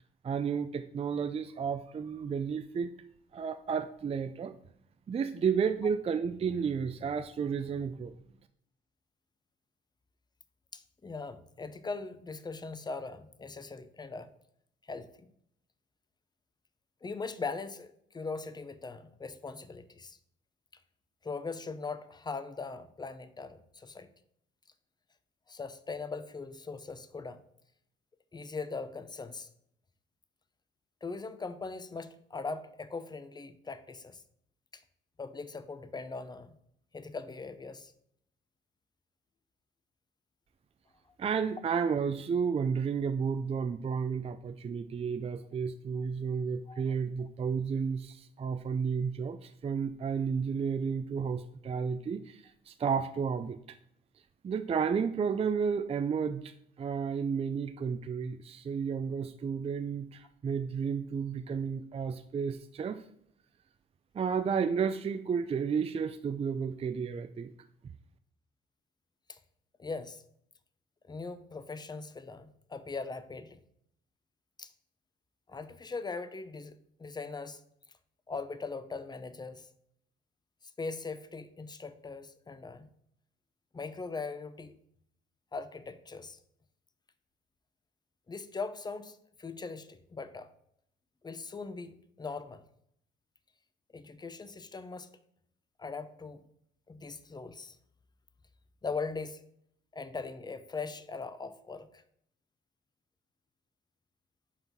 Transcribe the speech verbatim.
Uh, new technologies often benefit uh, Earth later. This debate will continue as tourism grows. Yeah, ethical discussions are uh, necessary and uh, healthy. We must balance curiosity with uh, responsibilities. Progress should not harm the planet or society. Sustainable fuel sources could uh, ease the concerns. Tourism companies must adopt eco-friendly practices. Public support depend on uh, ethical behaviors. And I'm also wondering about the employment opportunity. The space tourism will create the thousands of uh, new jobs from an engineering to hospitality staff to orbit. The training program will emerge uh, in many countries. So younger student may dream to becoming a space chef. Uh, the industry could reshape the global career, I think. Yes, new professions will uh, appear rapidly. Artificial gravity des- designers, orbital hotel managers, space safety instructors, and uh, microgravity architectures. This job sounds futuristic, but uh, will soon be normal. Education system must adapt to these roles. The world is entering a fresh era of work.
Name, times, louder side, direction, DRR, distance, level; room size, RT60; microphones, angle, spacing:
voice 1, 0.2-2.9 3.3-4.5 5.1-8.1 41.2-53.6 54.4-56.5 56.8-63.0 64.1-67.5, right 6 dB, 30° right, 8 dB, 0.4 m, -32 dB
voice 2, 10.7-14.3 14.8-15.3 17.0-20.2 21.2-24.1 25.5-27.4 28.3-29.5 31.0-34.2 34.7-34.8 35.2-36.6 36.9-37.9 46.7-47.3 69.3-69.4 69.8-70.2 71.0-73.6 74.6-74.7 75.5-77.6 78.3-79.7 80.8-82.9 83.7-84.8 85.5-86.4 88.3-90.5 91.2-92.6 93.9-95.1 95.8-96.4 96.9-97.8 98.8-99.4 99.9-102.0, left 4 dB, 20° left, 12 dB, 0.6 m, -40 dB
5.7 x 4.5 x 5.3 m, 0.71 s
cardioid pair, 90°, 20 cm